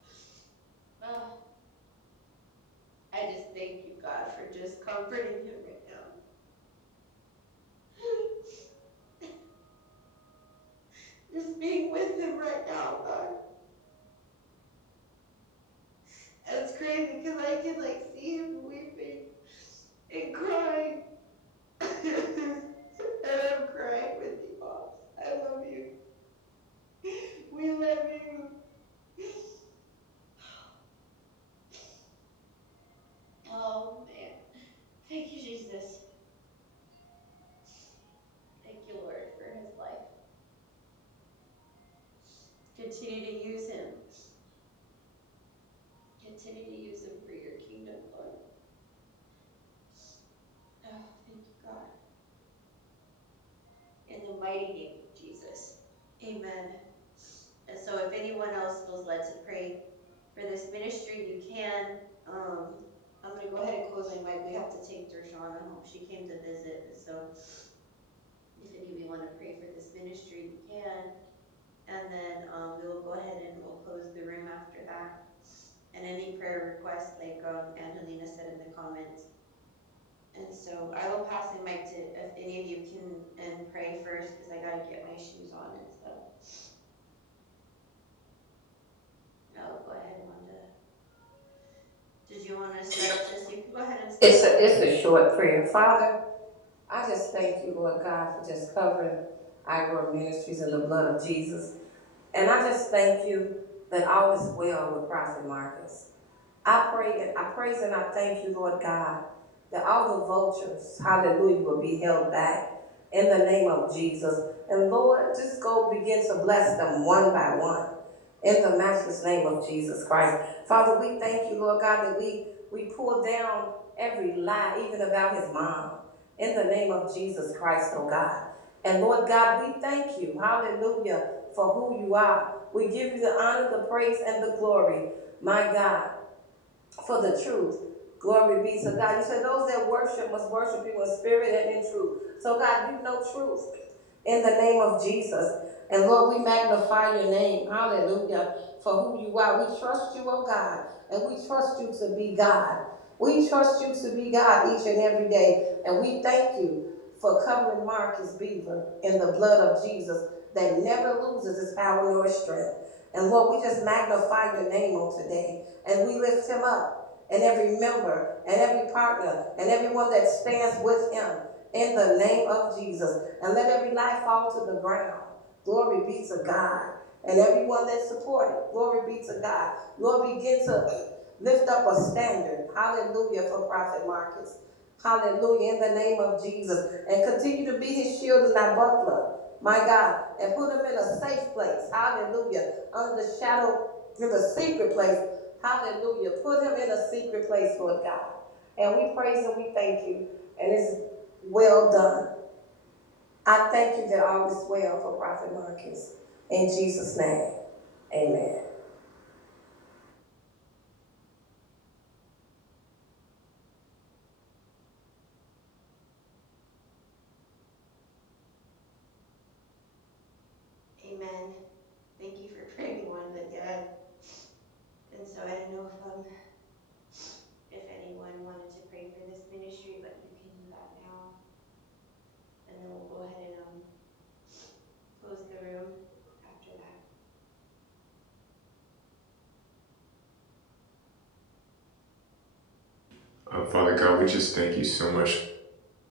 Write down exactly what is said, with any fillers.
Oh, I just thank you, God, for just comforting him right now. Just being with him right now, God. And it's crazy because I can like see him weeping and crying. And I'm crying with you, Pops. I love you. We love you. Oh, man. Thank you, Jesus. Thank you, Lord, for his life. Continue to use him. Continue to use him for your kingdom, Lord. Oh, thank you, God. In the mighty name of Jesus. Amen. And so if anyone else feels led to pray for this ministry, you can. Um, I'm going to go ahead and close my mic. We have to take Dershana home. She came to visit. And so if any of you want to pray for this ministry, you can. And then um, we will go ahead and we'll close the room after that. And any prayer requests, like um, Angelina said in the comments. And so I will pass the mic to if any of you can and pray first, because I got to get my shoes on and stuff. Oh, go ahead, Wanda. Did you want to start this? You can go ahead and start. It's a, it's a short prayer. Father, I just thank you, Lord God, for just covering iWorld Ministries in the blood of Jesus. And I just thank you that all is well with Prophet Marcus. I pray, I praise and I thank you, Lord God, that all the vultures, hallelujah, will be held back in the name of Jesus. And Lord, just go begin to bless them one by one in the matchless name of Jesus Christ. Father, we thank you, Lord God, that we, we pull down every lie, even about his mom, in the name of Jesus Christ, oh God. And Lord God, we thank you, hallelujah, for who you are. We give you the honor, the praise, and the glory, my God, for the truth. Glory be to God. You said those that worship must worship you in spirit and in truth. So God, you know truth in the name of Jesus. And Lord, we magnify your name, hallelujah, for who you are. We trust you, oh God, and we trust you to be God. We trust you to be God each and every day. And we thank you for covering Marcus Beaver in the blood of Jesus that never loses its power nor strength. And Lord, we just magnify your name on today. And we lift him up, and every member, and every partner, and everyone that stands with him in the name of Jesus. And let every lie fall to the ground. Glory be to God. And everyone that supported, glory be to God. Lord, begin to lift up a standard, hallelujah, for Prophet Marcus. Hallelujah, in the name of Jesus. And continue to be his shield and our buckler, my God. And put him in a safe place, hallelujah, under the shadow, in the secret place, hallelujah. Put him in a secret place, Lord God. And we praise and we thank you. And it's well done. I thank you that all is well for Prophet Marcus. In Jesus' name, amen. Amen. Thank you for praying, Wanda. Yeah. And so I don't know if um if anyone wanted to pray for this ministry, but you can do that now. And then we'll go ahead and um close the room after that. Uh, Father God, we just thank you so much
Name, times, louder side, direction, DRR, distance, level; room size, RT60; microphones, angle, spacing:
voice 1, 0.0-0.4 1.0-1.3 3.1-6.0 8.0-8.8 10.9-13.3 16.1-19.2 19.5-19.8 20.1-21.0 21.8-24.8 25.2-25.8 27.0-28.5 29.2-29.5 30.4-30.7 31.7-31.9 33.4-34.7 35.1-36.0 36.9-37.0 37.7-37.8 38.6-40.0 42.3-42.4 42.8-44.2 46.2-48.3 50.0-50.1 50.8-51.4 51.6-51.8 53.7-53.8 54.1-54.9 55.2-55.7 56.2-56.8 57.2-59.7 60.4-61.9 62.3-62.8 63.2-67.7 68.6-71.1 71.9-75.1 75.5-75.7 75.9-79.1 80.3-86.2 86.4-86.7 89.5-90.6 91.5-91.6 92.3-94.8 221.0-221.6 222.2-223.8 224.2-224.4 225.1-226.4 227.1-227.4 227.7-228.7 228.9-231.3 232.7-233.8 234.5-234.7 235.2-235.9 236.4-236.9, right 1 dB, 45° right, -3 dB, 1.9 m, -38 dB
voice 2, 94.2-96.1 96.9-99.2 99.6-101.6 102.3-103.5 103.9-105.9 106.6-109.2 109.7-112.6 113.1-114.3 114.7-117.8 118.4-122.4 122.7-123.7 124.0-125.9 126.4-128.4 128.8-131.2 131.6-132.4 132.7-135.0 135.4-136.1 137.1-137.7 138.2-142.1 142.4-143.6 144.2-145.5 145.9-148.4 148.8-150.8 151.1-152.8 153.2-155.5 155.8-156.7 157.2-160.2 160.5-162.7 163.1-165.5 165.8-166.8 167.3-171.4 171.7-173.1 173.4-175.2 175.7-176.9 177.2-178.0 178.3-179.7 180.0-181.0 181.4-184.4 185.0-189.2 189.6-192.6 192.9-193.7 194.2-195.1 195.6-198.3 198.8-200.2 200.6-200.9 201.4-202.2 203.4-206.0 206.5-207.5 208.1-208.6, equal, 15° right, -7 dB, 2.5 m, -25 dB
voice 3, 243.5-245.4, right 2 dB, 70° right, -1 dB, 1.1 m, -24 dB
7.8 x 5.3 x 2.8 m, 0.88 s
head